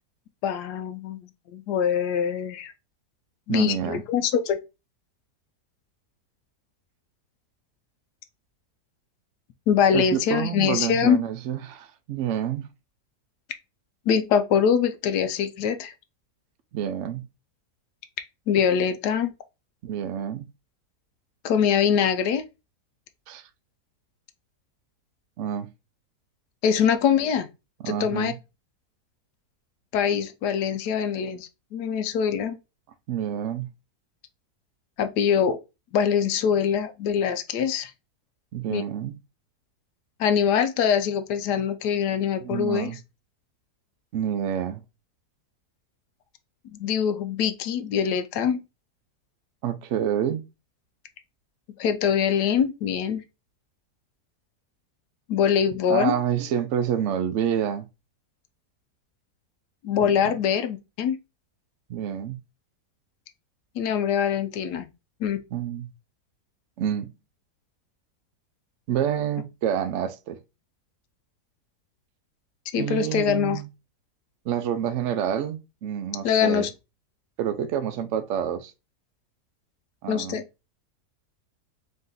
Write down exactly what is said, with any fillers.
吧，会闭上一嗯，共受着Valencia, Equipo, Venecia, Valencia, Venecia. Bien, Big Vaporub, Victoria's Secret, bien, Violeta, bien. comida vinagre. Ah, Es una comida. Se toma ajá, de país, Valencia, Vene- Venezuela. bien, Apellido Valenzuela Velázquez. Bien. bien. Animal, todavía sigo pensando que hay un animal por V. No, ni idea. Dibujo Vicky, Violeta. Ok, Objeto violín, bien. Voleibol, ay, siempre se me olvida. volar, ver, bien. Bien. Y nombre Valentina. Mm. Mm, mm. Ven, ganaste. Sí, pero usted ganó. Y la ronda general, mm, no La ganó sé, creo que quedamos empatados. Ah, usted.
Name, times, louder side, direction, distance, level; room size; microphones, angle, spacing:
voice 1, 0.4-1.2 1.5-2.7 3.5-4.6 9.7-11.2 14.1-15.9 18.5-19.3 21.4-22.4 26.6-27.5 27.9-28.3 29.9-32.6 35.0-35.6 35.9-37.9 38.7-38.8 40.2-42.9 46.7-48.6 51.8-53.2 55.3-56.2 59.8-61.2 63.8-64.9 65.2-65.4 72.7-73.6 76.2-76.7 80.1-80.4, left 8 dB, 85° left, 1.2 m, -23 dB
voice 2, 3.5-4.0 9.9-12.7 16.7-17.3 19.8-20.5 23.3-23.5 25.4-25.7 27.8-28.3 33.1-33.7 38.5-39.2 42.4-43.0 44.1-44.8 49.6-50.5 55.9-57.9 60.0-60.4 61.9-62.4 65.5-65.9 66.8-67.1 68.9-70.4 72.7-73.7 74.4-76.7 77.4-78.7 80.0-80.4, right 9 dB, 65° right, 0.8 m, -28 dB
3.9 x 2.7 x 3.6 m
omnidirectional pair, 1.7 m